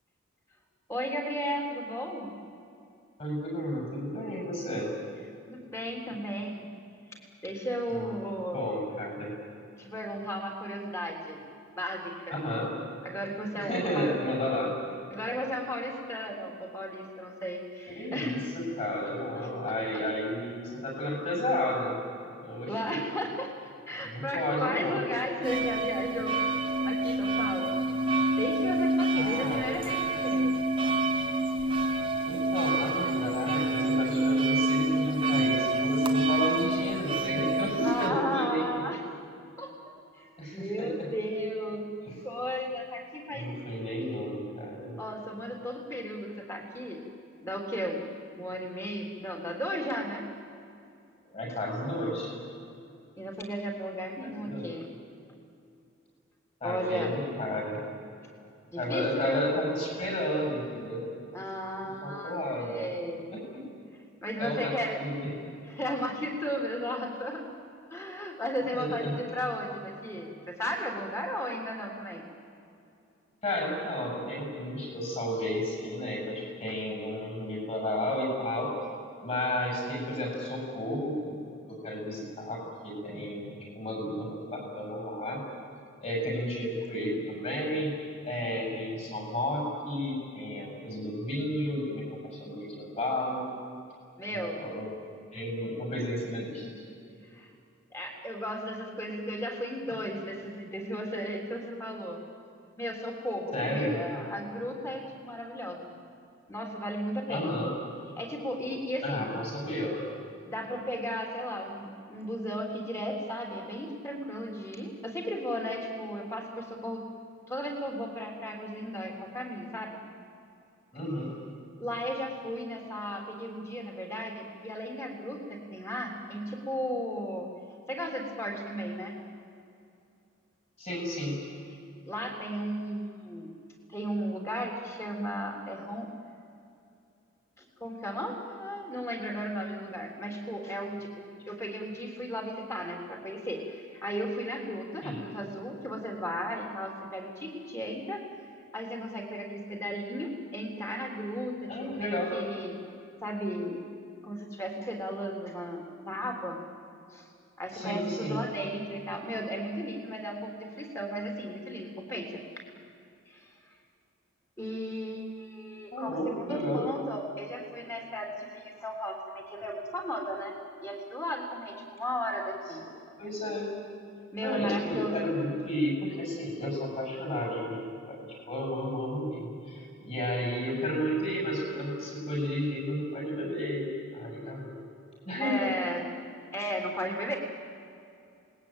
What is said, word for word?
Oi, Gabriel, tudo bom? Oi, Bruno, tudo bem, e você? Tudo bem também. Deixa Ah, que eu bom, cara. te perguntar uma curiosidade básica. Aham, Agora que você é um pau... manda lá. Agora que você é um paulistano, ou paulista, não sei. Que isso, cara, não. Aí, aí você tá pegando pesado. Oxe, Lá... não Para pode, quais não. lugares você já viajou aqui em São Paulo? Desde que você, tipo assim, desde a Cara, primeira vez que você veio. então, na verdade, você tá jogando vocês me perguntar isso, porque você não tava mentindo, você acreditou em mim. Ah, meu Deus, que coisa! Tá aqui Não faz... fui nenhum, cara. Ó, somando todo o período que você tá aqui, dá o quê? Um, um ano e meio? Não, dá dois já, né? É quase dois. E não foi viajar pra lugar nenhum Quase aqui. dois. Tá Olha, vendo, cara? Agora eu difícil? tava, eu tava te esperando, entendeu? Eu tava Ah, falando. sei. Mas É você uma quer. atitude. É uma Maquituba, exato. Mas você tem vontade de ir pra onde daqui? Você sabe algum lugar ou ainda não também? Cara, então, tem alguns que eu salvei, sim, né? Eu acho que tem um litoral e tal. Mas tem, por exemplo, Socorro, que eu quero visitar, porque tem tipo, uma duna muito bacana lá. É, tem o Diego Coelho também. É, tem São Roque, tem a coisa do vinho, tem a questão do medieval. Meu, Então, tem uma coisa assim na lista. é, eu gosto dessas coisas que eu já fui em dois desses itens que você, que você falou. Meu, Socorro. Sério? É, a gruta é, tipo, maravilhosa. Nossa, vale muito a pena. Aham. É tipo, e, e Ah, assim, bom saber. dá pra pegar, sei lá, um, um busão aqui direto, sabe? É bem tranquilo de ir. Eu sempre vou, né? Tipo, eu passo por Socorro. Toda vez que eu vou pra, pra Águas Lindas, é qual caminho, sabe? Uhum. Lá eu já fui nessa. Peguei um dia, na verdade, e além da gruta que tem lá, tem tipo. Você gosta de esporte também, né? Sim, sim. Lá tem um. Tem um lugar que chama. É Ron- Como que é o nome? Ah, não lembro agora o nome do lugar. Mas, tipo, é um, di- eu peguei um dia e fui lá visitar, né? Pra conhecer. Aí eu fui na gruta, na Sim. Gruta Azul, que você vai e tal, você pega o ticket, entra. Aí você consegue pegar aqueles pedalinhos, entrar na gruta, Ah, tipo, que meio legal. que, sabe, como se estivesse pedalando na, na água. Aí você Sim, conhece tudo lá sim. dentro e tal. Meu, é muito lindo, mas é um pouco de aflição. Mas assim, muito lindo, compensa. E Ah, como bom, segundo legal. ponto, eu já fui na estrada de vinho em São Roque também, que é muito famosa, né? E aqui do lado também, tipo, uma hora daqui. Pois é. Meu, Não, é e tipo, eu quero maravilhoso. muito ir, porque assim, eu sou apaixonado em vinho, cara. Tipo, eu amo, amo vinho. E aí eu quero muito ir, mas o problema é que se for dirigindo não pode beber. Aí dá ruim. É, é, não pode beber.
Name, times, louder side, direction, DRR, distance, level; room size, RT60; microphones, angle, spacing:
voice 1, 0.9-2.3 5.5-6.7 7.4-8.6 9.8-11.4 11.8-12.4 13.0-14.1 15.1-18.5 19.4-19.5 22.7-23.5 23.9-26.4 26.8-27.8 28.4-30.5 37.8-39.0 39.6-39.7 40.1-41.8 42.2-43.5 45.0-47.0 47.4-48.1 48.4-50.3 51.5-51.6 53.2-54.9 56.6-57.1 58.7-59.4 61.3-63.2 64.2-65.0 65.6-67.4 67.9-72.2 94.2-94.6 97.3-97.5 97.9-102.2 102.8-106.0 106.5-107.6 108.2-109.3 110.5-117.0 117.5-120.0 121.8-127.5 127.9-129.2 131.7-131.8 132.1-133.5 133.9-136.1 137.6-148.2 148.7-152.8 153.2-153.8 154.2-156.6 157.1-157.3 157.6-162.4 163.3-163.6 164.6-170.5 170.8-172.8 174.3-175.3 184.4-184.5 185.4-186.0 186.5-187.4, equal, 15° left, 1 dB, 3.6 m, -35 dB
voice 2, 3.2-4.9 7.9-8.1 8.5-9.3 12.3-12.7 13.5-14.7 17.9-18.4 18.8-22.0 22.4-23.0 24.0-25.0 29.1-29.9 32.2-38.9 40.4-41.1 42.0-42.2 43.3-45.0 51.3-52.3 54.2-54.7 56.6-57.8 58.8-61.0 62.0-62.8 63.3-63.7 64.4-64.7 65.0-65.3 68.7-69.2 73.4-78.7 79.2-85.4 86.0-87.9 88.3-93.4 94.3-95.0 95.3-96.7 103.5-104.0 107.3-107.7 109.0-110.0 120.9-121.3 130.8-131.4 145.0-145.2 151.7-152.3 157.7-158.4 165.9-166.8 173.2-173.7 174.4-178.2 178.5-184.8 185.2-185.5, left 1 dB, 30° left, 0 dB, 7.5 m, -32 dB
sound 1, 25.4-38.1, right 2 dB, 25° right, 1.3 m, -28 dB
28.0 x 20.5 x 9.1 m, 2.5 s
head